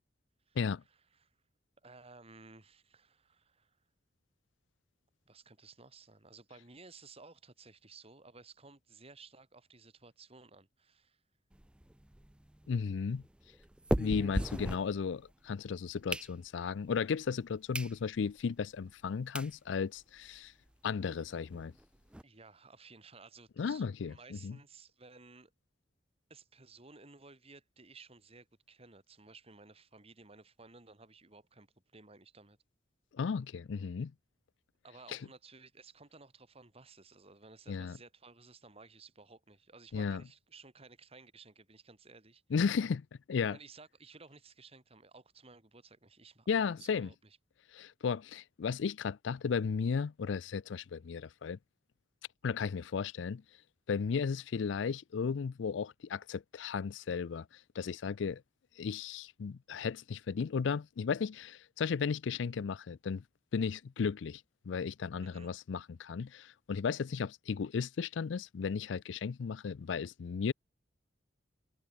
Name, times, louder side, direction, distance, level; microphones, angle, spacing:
voice 1, 0.9-1.4 1.8-3.8 5.3-11.2 22.2-25.5 26.3-31.7 31.9-32.6 34.8-42.4 43.5-47.4 65.2-65.5, right 4 dB, 30° right, 2.5 m, -56 dB
sound 1, 11.5-15.5 15.8-16.8 17.3-17.4 17.7-18.0 18.4-18.5 19.0-19.1 19.3-19.5 20.0-20.1 20.2-20.4 20.7-20.8 21.1-22.2, right 1 dB, 5° right, 0.4 m, -38 dB
voice 2, 12.7-13.2 14.0-20.5 20.8-21.7 23.6-24.6 33.1-34.1 37.7-37.9 39.9-40.2 42.5-43.6 46.5-47.1 47.7-51.6 52.4-53.4 53.9-57.5 57.7-58.4 58.8-63.2 63.5-70.5, left 6 dB, 75° left, 0.4 m, -35 dB
head